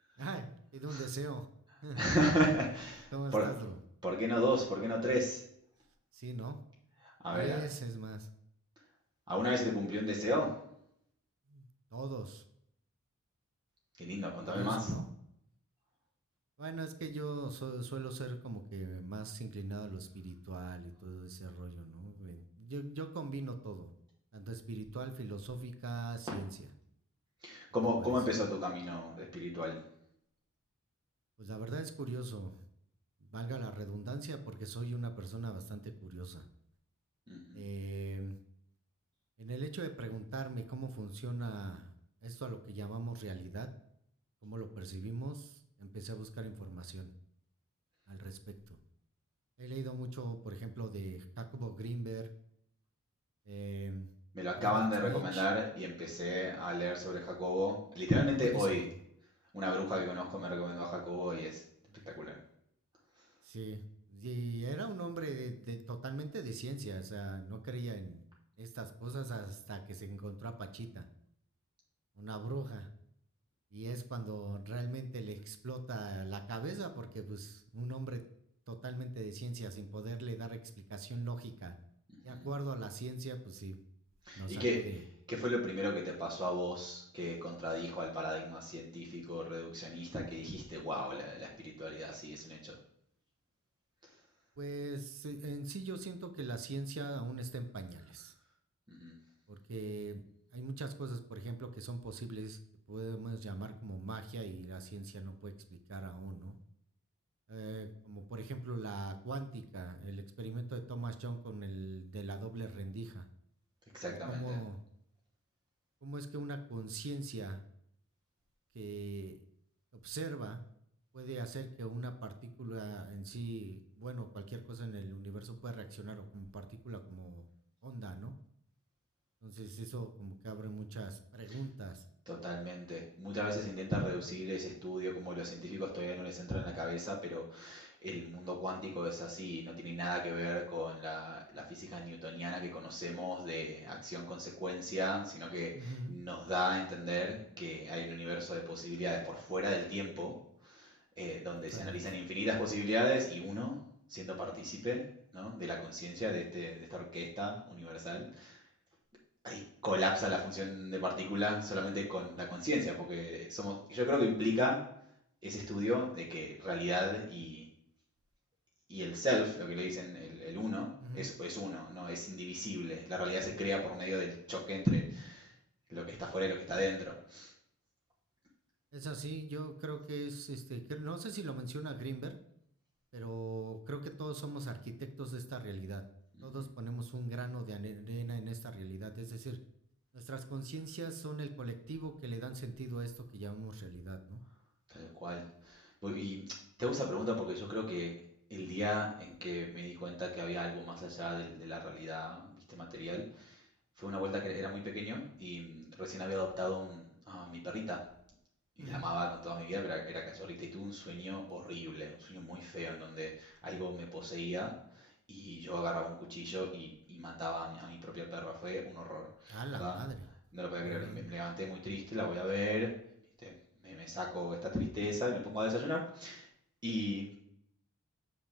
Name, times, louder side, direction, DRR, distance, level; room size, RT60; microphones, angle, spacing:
voice 1, 0.2-1.5 1.8-2.0 3.1-3.8 6.1-6.6 7.3-8.3 11.5-11.7 11.9-12.4 14.4-15.1 16.6-23.9 24.3-26.7 28.0-28.2 31.4-32.6 33.3-36.4 37.5-38.4 39.4-41.9 42.2-43.7 44.4-47.1 48.1-48.8 49.6-52.3 53.5-54.1 54.6-55.5 58.3-58.9 61.9-62.0 63.4-63.8 64.1-68.2 68.6-71.1 72.2-72.9 73.7-78.2 78.7-80.6 80.9-81.7 82.2-83.8 84.4-85.0 94.6-98.3 99.5-100.2 100.5-102.6 102.9-106.5 107.5-113.3 114.1-114.8 116.0-117.6 118.7-119.4 119.9-120.6 121.1-127.4 127.8-128.3 129.4-132.0 145.7-146.2 151.7-152.0 171.0-171.3 178.9-182.4 183.1-186.0 186.4-189.6 190.1-194.4 208.8-209.1 219.5-220.2 220.8-221.2, right 3 dB, 65° right, 10 dB, 0.6 m, -41 dB
voice 2, 1.9-3.5 4.0-5.4 7.2-7.6 9.3-10.5 14.0-14.9 27.4-29.8 37.3-37.6 54.3-58.8 59.5-61.6 62.2-62.4 82.3-82.5 84.3-84.8 85.3-91.5 91.8-92.8 99.0-99.1 113.9-114.6 132.3-150.3 150.7-150.9 151.2-153.8 154.1-155.0 155.3-158.6 159.4-164.8 165.4-167.6 168.9-170.9 171.1-175.5 175.9-177.5 194.9-196.4 196.8-198.1 198.5-203.5 204.0-208.0 208.8-214.7 215.3-220.0 220.5-222.9 223.4-223.5 223.8-226.4 226.8-227.4, equal, 20° right, -2 dB, 1.1 m, -36 dB
7.3 x 5.2 x 3.4 m, 0.69 s
head